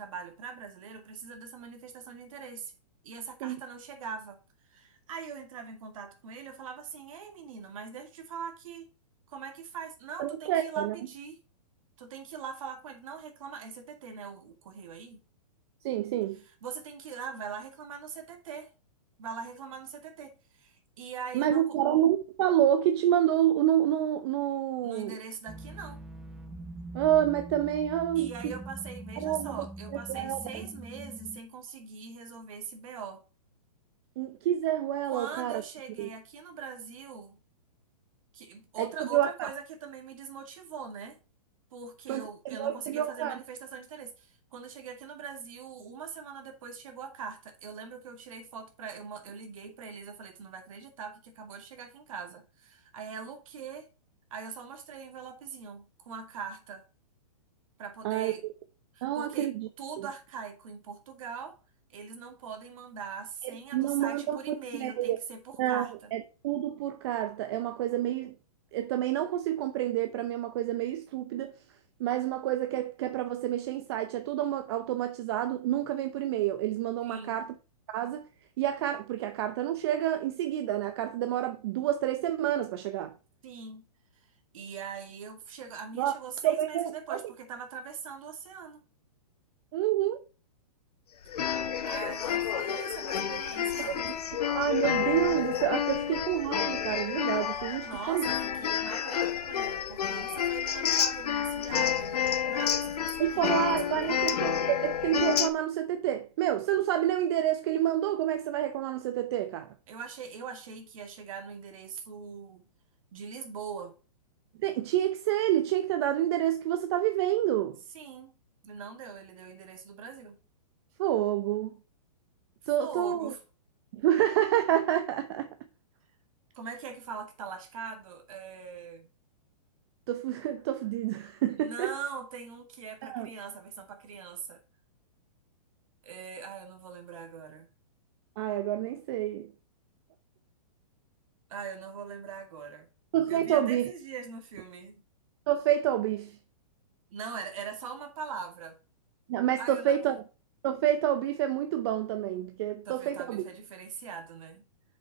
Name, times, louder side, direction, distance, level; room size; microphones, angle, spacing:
voice 1, 0.0-2.7 3.0-4.4 4.7-8.8 9.3-11.4 12.0-15.2 16.6-18.7 19.2-21.7 24.8-26.0 28.2-33.2 35.1-37.4 38.3-41.2 41.7-53.9 54.3-56.8 57.8-58.4 58.9-59.5 59.8-61.6 61.9-66.1 77.0-77.4 83.4-83.8 84.5-88.8 91.8-94.1 97.8-104.2 109.9-112.6 113.1-114.0 117.9-118.3 118.6-120.4 122.8-123.4 126.5-129.1 131.6-134.6 136.0-137.7 141.5-142.9 143.3-145.0 147.1-148.8 149.6-150.2 152.9-154.6, right 6 dB, 55° right, 2.3 m, -42 dB
voice 2, 10.2-10.9 15.8-16.4 21.3-25.2 26.9-28.5 29.2-29.7 30.1-30.7 34.2-35.6 36.0-36.1 38.8-39.5 42.1-43.4 58.0-58.4 59.0-59.7 60.0-60.1 63.4-65.2 65.6-68.3 68.7-71.5 72.0-77.5 77.9-78.2 78.6-83.1 85.9-86.2 86.4-87.2 89.7-90.2 93.2-93.3 93.8-94.0 94.5-98.3 103.2-109.7 114.6-117.8 121.0-121.8 122.7-123.3 123.9-125.5 130.1-131.9 133.0-133.3 138.4-139.5 143.1-143.9 145.5-146.4 149.3-150.2 150.6-153.4, right 12 dB, 40° right, 0.7 m, -28 dB
sound 1, 25.5-31.4, right 2 dB, 5° right, 0.3 m, -43 dB
sound 2, 91.3-105.5, left 8 dB, 75° left, 1.2 m, -30 dB
6.8 x 5.5 x 4.1 m
hypercardioid pair, 150°, 20 cm